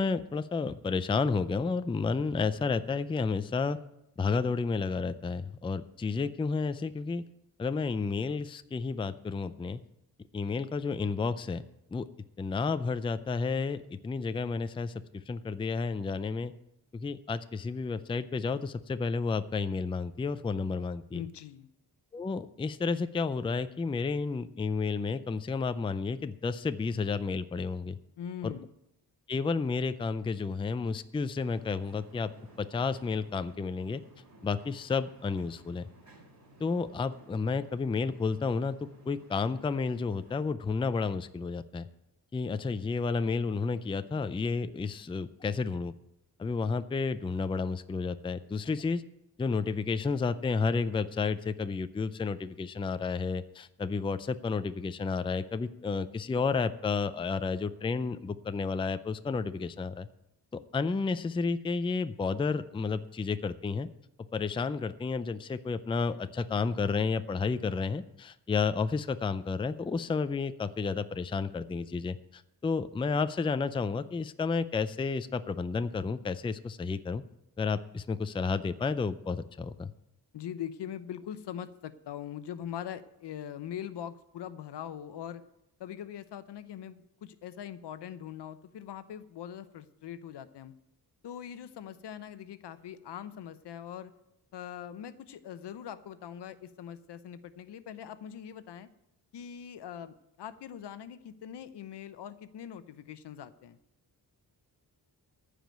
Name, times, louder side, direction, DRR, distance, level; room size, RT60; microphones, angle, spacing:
voice 1, 0.0-3.8 4.2-7.2 7.6-9.8 10.3-11.6 11.9-12.1 12.4-14.9 15.3-16.5 16.9-21.2 22.1-28.0 28.4-28.5 29.3-32.3 32.6-34.0 34.4-35.9 36.6-41.9 42.3-45.9 46.4-49.0 49.4-60.1 60.7-63.9 64.3-77.2 77.6-79.9, left 4 dB, 15° left, 12 dB, 0.4 m, -31 dB
voice 2, 21.1-21.7 28.2-28.7 80.3-85.4 85.8-90.7 91.2-94.1 94.5-98.9 99.3-103.8, left 9 dB, 85° left, 13 dB, 0.9 m, -42 dB
sound 1, 31.4-40.4, right 2 dB, 40° right, 3.0 m, -57 dB
14.5 x 5.0 x 9.1 m, 0.83 s
wide cardioid pair, 135°, 40 cm